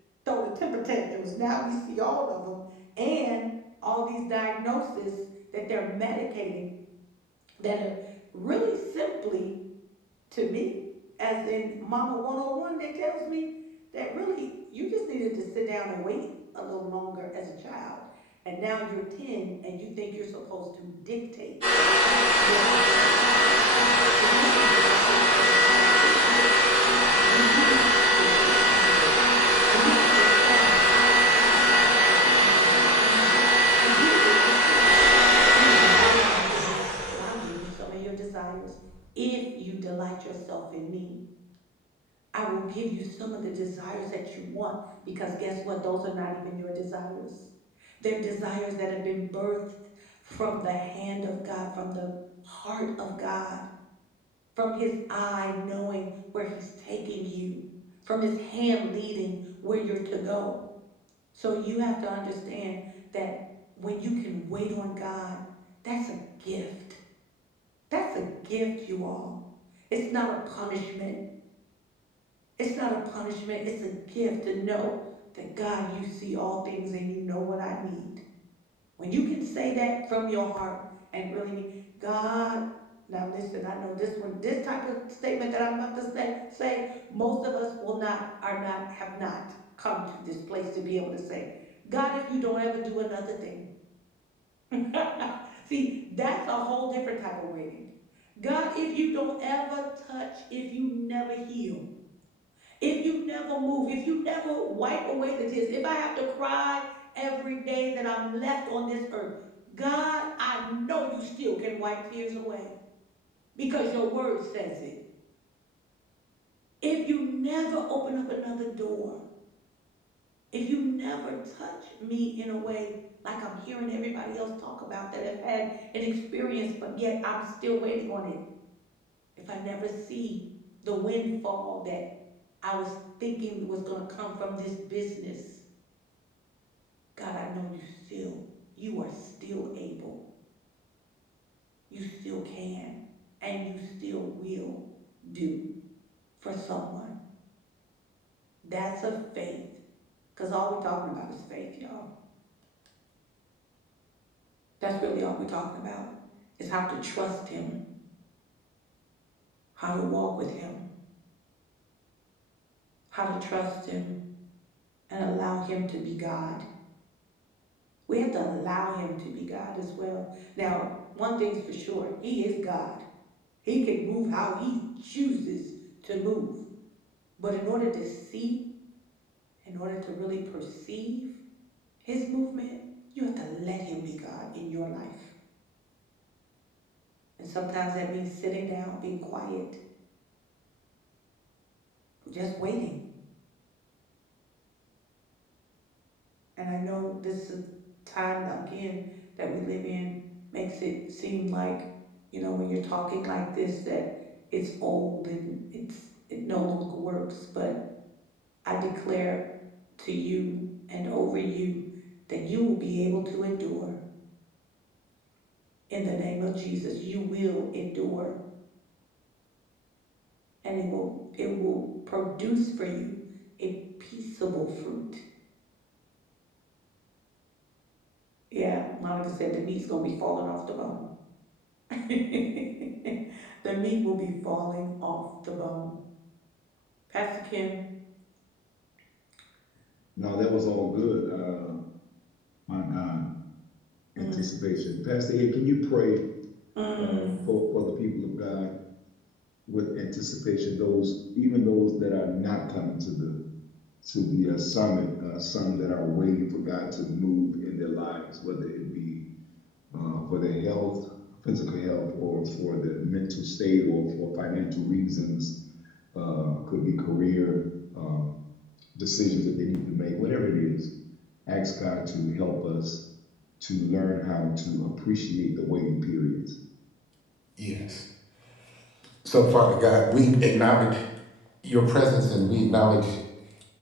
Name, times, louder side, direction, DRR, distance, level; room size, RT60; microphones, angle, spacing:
voice 1, 0.3-2.6 3.0-3.5 3.8-5.2 5.5-6.7 7.6-9.5 10.3-10.8 11.2-13.5 13.9-16.3 16.5-18.0 18.4-21.5 22.4-23.8 24.2-26.4 27.2-29.2 29.7-33.4 33.8-34.9 35.5-38.7 39.2-41.2 42.3-44.7 45.1-47.3 47.8-49.6 50.0-52.1 52.4-53.6 54.6-57.6 58.0-59.4 59.6-60.6 61.3-63.3 63.8-65.4 65.8-66.7 67.9-69.3 69.9-71.2 72.6-75.0 75.3-78.1 79.0-80.8 81.1-81.7 82.0-82.6 83.1-89.4 89.8-91.4 91.8-93.6 94.7-97.8 98.4-101.9 102.6-106.8 107.1-109.3 109.7-112.7 113.6-114.9 116.8-119.2 120.5-122.9 123.2-128.4 129.5-130.4 130.8-132.0 132.6-132.9 133.2-135.4 137.2-138.4 138.8-140.2 141.9-142.9 143.4-144.8 145.2-145.6 146.4-147.1 148.6-149.6 150.4-152.0 154.8-156.1 156.6-157.8 159.8-160.8 163.1-164.1 165.1-166.6 168.1-170.9 171.1-173.0 173.6-175.7 176.0-176.6 177.4-178.6 179.7-181.3 182.0-182.8 183.2-185.3 187.4-189.7 192.3-193.0 196.6-197.6 198.1-199.0 199.4-200.2 200.5-201.8 202.3-204.1 204.5-206.0 206.3-207.8 208.6-209.4 210.0-210.6 210.9-211.8 212.3-214.0 215.9-218.3 220.6-223.2 223.6-225.2 228.5-231.0 231.9-236.0 237.1-237.8 244.2-244.5 246.7-247.5, right 2 dB, 85° right, -1 dB, 0.7 m, -32 dB
sound 1, 21.6-37.6, equal, 30° right, 0.9 m, -20 dB
voice 2, 240.2-241.8 242.7-243.3 244.2-246.2 247.0-248.7 249.7-253.4 254.0-259.2 259.9-260.9 261.4-265.5 266.1-267.6 267.9-268.3 268.9-270.9 271.5-273.0 273.6-276.6, left 4 dB, 90° left, 2 dB, 0.4 m, -28 dB
voice 3, 277.6-278.0 279.2-281.0 281.6-283.2, equal, ahead, -4 dB, 0.6 m, -21 dB
2.3 x 2.3 x 3.1 m, 0.87 s
wide cardioid pair, 150°, 20 cm